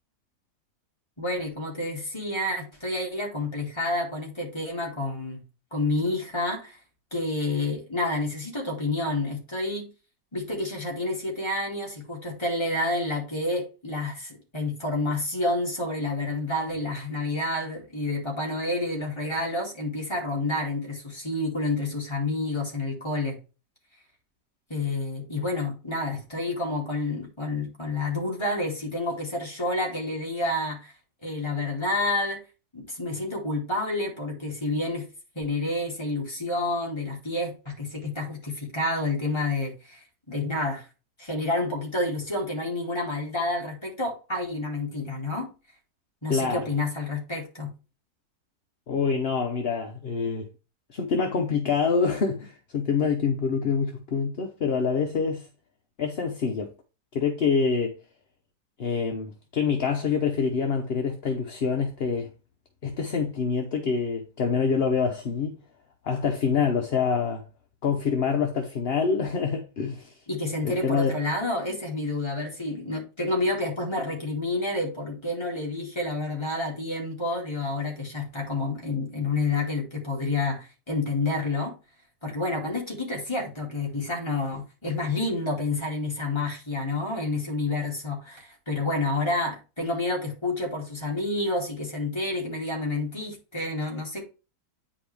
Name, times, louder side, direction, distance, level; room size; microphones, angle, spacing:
voice 1, 1.2-5.4 5.7-6.8 7.1-9.9 10.3-23.4 24.7-30.9 31.2-32.4 32.7-35.0 35.3-40.9 41.2-45.5 46.2-47.7 70.3-81.7 82.2-94.2, left 2 dB, 15° left, 2.6 m, -29 dB
voice 2, 46.3-46.6 48.9-50.5 50.9-55.5 56.0-56.7 57.1-58.0 58.8-62.3 62.8-65.5 66.0-67.4 67.8-70.1 70.6-71.2, left 5 dB, 45° left, 0.9 m, -26 dB
9.2 x 5.1 x 3.4 m
omnidirectional pair, 1.8 m